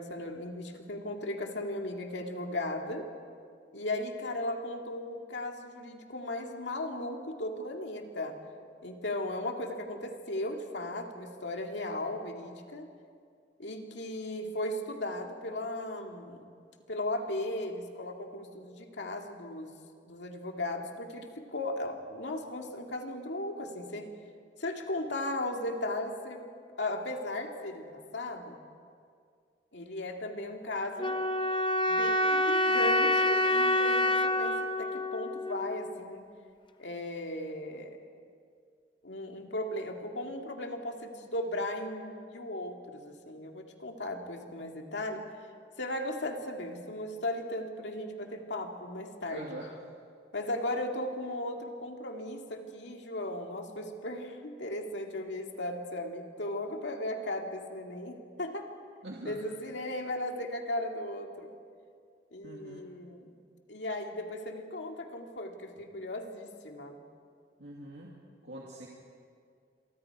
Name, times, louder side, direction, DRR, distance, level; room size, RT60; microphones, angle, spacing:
voice 1, 0.0-3.1 3.7-8.4 8.8-12.9 13.6-16.4 16.9-19.7 20.0-24.1 24.6-26.5 26.8-28.6 29.7-31.2 31.9-36.2 36.8-38.0 39.0-45.2 45.8-49.7 50.3-58.7 59.2-61.5 62.3-63.3 63.7-67.0, left 1 dB, 75° left, 3 dB, 2.3 m, -36 dB
sound 1, 31.0-36.0, left 1 dB, 25° left, 0.9 m, -27 dB
voice 2, 49.3-49.7 59.0-59.4 62.4-62.8 67.6-68.1 68.4-68.9, right 1 dB, 70° right, -3 dB, 2.5 m, -43 dB
27.0 x 24.0 x 4.8 m, 2.3 s
head